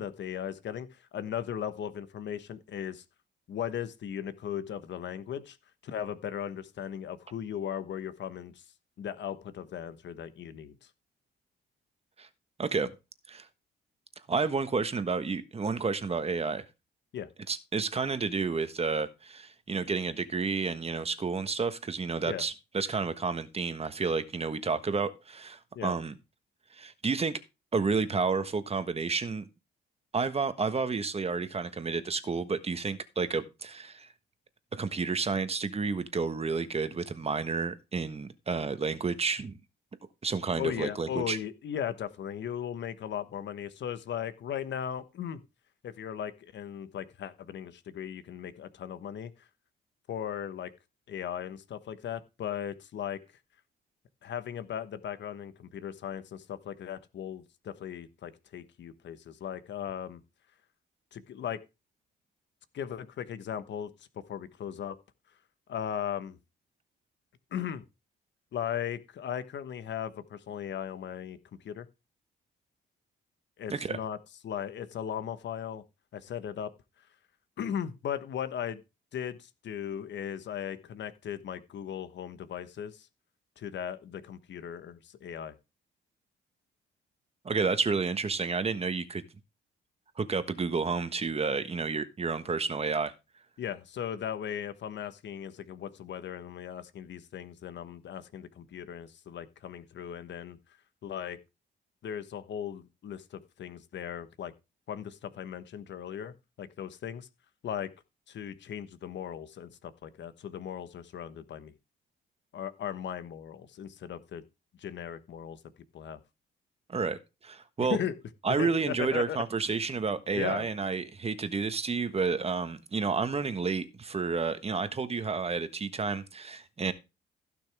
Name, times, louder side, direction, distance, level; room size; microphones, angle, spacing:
voice 1, 0.0-3.0 3.5-5.6 5.8-8.6 9.0-10.7 17.1-17.3 22.2-22.4 25.7-25.9 40.6-45.4 45.8-49.3 50.1-50.7 51.1-53.2 54.2-60.2 61.1-61.6 62.7-63.9 64.2-65.0 65.7-66.4 67.5-67.8 68.5-71.4 71.6-71.9 73.6-74.2 74.4-75.8 76.1-76.7 77.6-78.8 79.1-83.1 83.6-85.5 93.6-100.6 101.0-101.4 102.0-104.5 104.9-107.3 107.6-107.9 108.3-111.7 112.5-114.4 114.8-115.6 115.9-116.2 117.8-118.1 118.6-119.4 120.3-120.7, left 9 dB, 65° left, 1.3 m, -37 dB
voice 2, 12.6-12.9 13.3-13.5 14.3-16.6 17.5-26.1 26.7-27.4 27.7-29.5 30.1-34.1 34.7-39.6 40.2-41.4 73.7-74.0 87.4-89.2 90.2-93.1 116.9-117.2 117.4-118.0 118.4-126.9, right 4 dB, 30° right, 1.3 m, -30 dB
15.5 x 6.2 x 3.5 m
cardioid pair, 90°, 20 cm